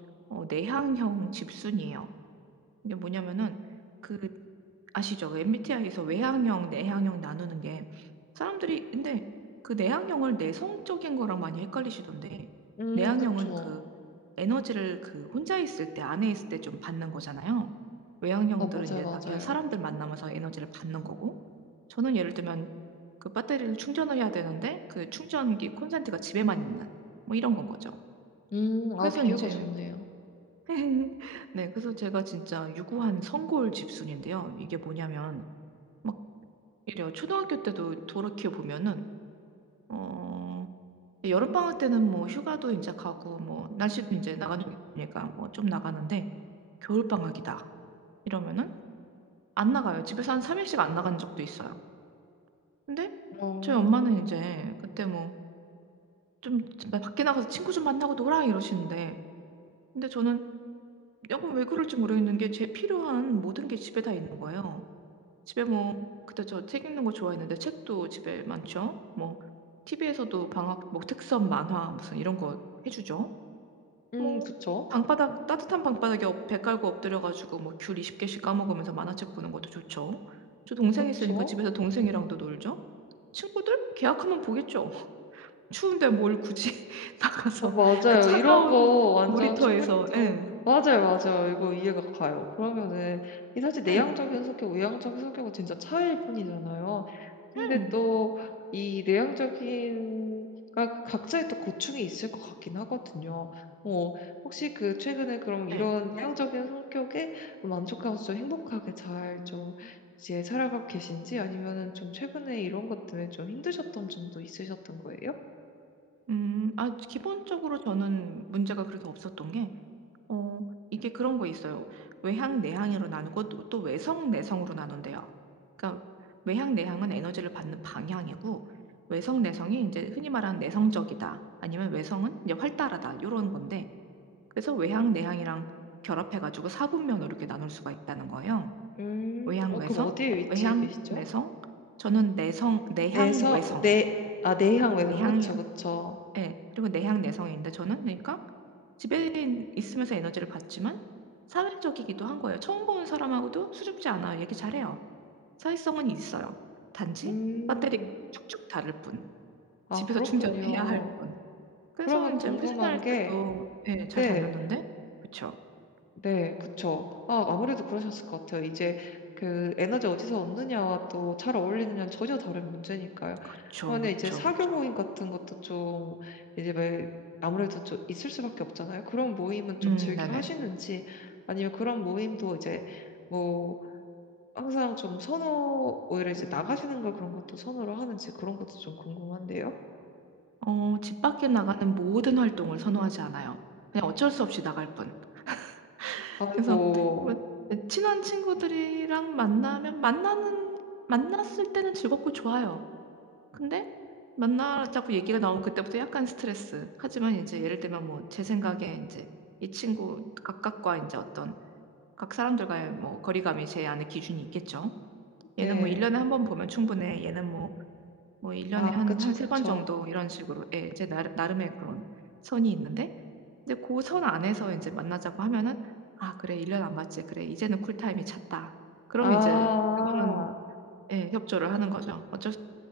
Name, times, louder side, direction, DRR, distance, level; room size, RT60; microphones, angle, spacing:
voice 1, 0.3-2.1 2.8-3.6 4.0-4.3 4.9-7.9 8.4-9.2 9.6-12.5 12.9-13.8 14.4-17.7 18.2-21.3 22.0-22.7 23.4-26.9 27.3-27.9 29.0-29.7 30.7-35.4 36.0-36.2 36.9-39.0 39.9-40.7 41.2-46.3 46.8-47.7 48.3-48.7 49.6-51.7 52.9-53.1 53.6-55.3 56.4-59.2 59.9-60.4 61.3-64.8 65.6-65.9 66.4-69.4 69.9-72.6 72.8-73.3 74.2-74.5 74.9-80.2 80.7-82.8 83.3-85.1 85.3-87.7 88.3-88.9 89.3-90.5 93.9-94.1 97.6-97.9 105.7-105.9 116.3-119.7 120.3-120.6 120.9-125.3 125.8-126.0 126.5-128.6 129.1-133.9 134.6-135.6 136.0-138.7 139.5-140.1 140.5-141.5 142.0-143.9 145.0-145.6 146.3-148.4 149.0-151.0 151.5-155.0 155.6-156.6 156.9-157.3 157.7-158.0 158.5-159.2 160.0-161.3 162.0-163.0 163.3-164.8 165.3-165.6 173.4-174.5 179.8-180.5 190.6-193.6 193.9-195.1 195.5-196.8 197.2-197.4 197.7-200.8 201.1-202.8 203.5-203.9 204.4-209.3 209.6-211.5 212.2-214.9 215.6-217.7 218.4-222.0 222.4-223.1 223.7-225.8 226.2-228.7 229.1-229.7 230.0-230.4 231.1-232.6, right 6 dB, 60° right, 13 dB, 0.3 m, -30 dB
voice 2, 12.8-13.1 13.4-13.7 18.6-19.6 28.5-30.0 53.4-54.3 74.1-74.8 81.3-81.5 87.6-89.9 90.1-90.3 90.7-100.5 100.8-115.3 139.0-141.2 143.1-144.1 144.4-146.2 157.2-158.1 159.9-161.1 162.1-163.3 164.2-164.5 166.2-177.1 177.4-183.0 183.3-183.8 184.6-189.7 196.4-197.4 215.6-216.0 218.8-219.3 219.6-219.9 229.2-230.5, left 4 dB, 35° left, 11 dB, 0.4 m, -30 dB
8.0 x 7.4 x 7.1 m, 2.6 s
head